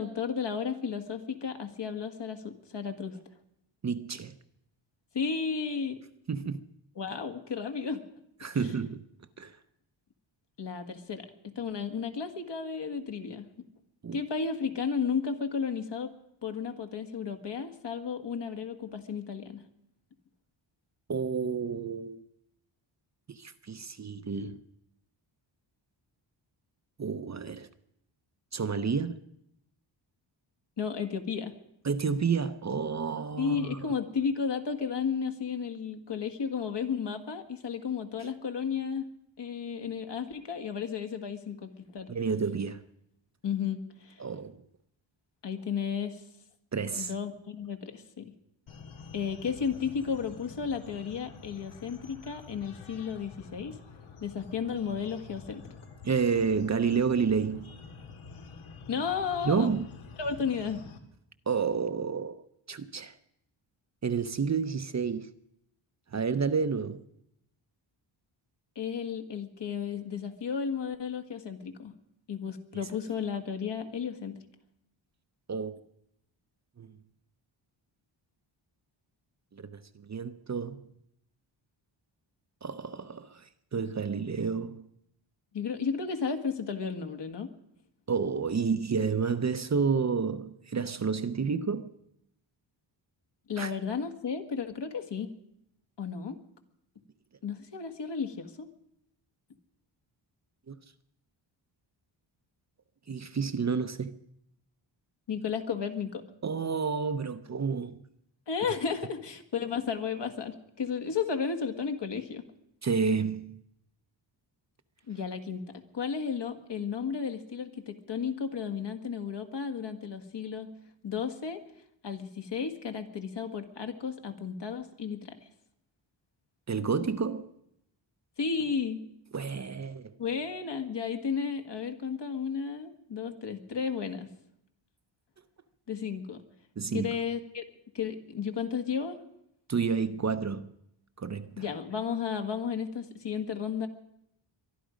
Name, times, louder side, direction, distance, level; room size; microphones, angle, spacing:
voice 1, 0.0-3.2 5.1-6.0 7.0-8.0 10.6-13.5 14.1-16.1 16.4-19.6 30.8-31.6 33.4-39.1 39.4-42.1 43.4-44.2 45.4-46.2 47.0-48.3 49.1-53.8 54.2-55.6 58.9-59.7 60.2-60.8 68.8-71.9 72.3-74.4 85.5-87.5 93.5-95.3 96.0-96.4 97.4-98.7 105.3-106.2 108.5-112.4 115.1-120.7 121.0-121.6 122.0-125.3 128.4-129.0 130.2-134.3 135.9-136.4 136.9-137.6 137.9-139.2 141.6-143.9, left 6 dB, 60° left, 1.8 m, -33 dB
voice 2, 3.8-4.3 6.3-6.6 8.4-9.1 9.4-9.6 14.0-14.2 21.1-22.2 23.3-24.6 27.0-27.7 28.5-29.2 31.8-33.8 42.1-42.8 44.2-44.6 46.7-47.1 56.0-57.7 59.4-59.9 61.5-62.4 62.7-63.1 64.0-65.3 66.1-67.0 75.5-75.8 76.8-77.0 79.5-80.9 82.6-84.9 88.1-91.9 93.6-93.7 100.7-100.8 103.1-104.2 106.4-108.0 112.8-113.6 126.7-127.5 129.3-130.1 136.8-137.1 139.7-140.7 141.2-141.6, right 5 dB, 35° right, 0.8 m, -30 dB
sound 1, 48.7-61.0, left 5 dB, 85° left, 2.1 m, -48 dB
23.0 x 11.5 x 5.1 m
wide cardioid pair, 110°, 48 cm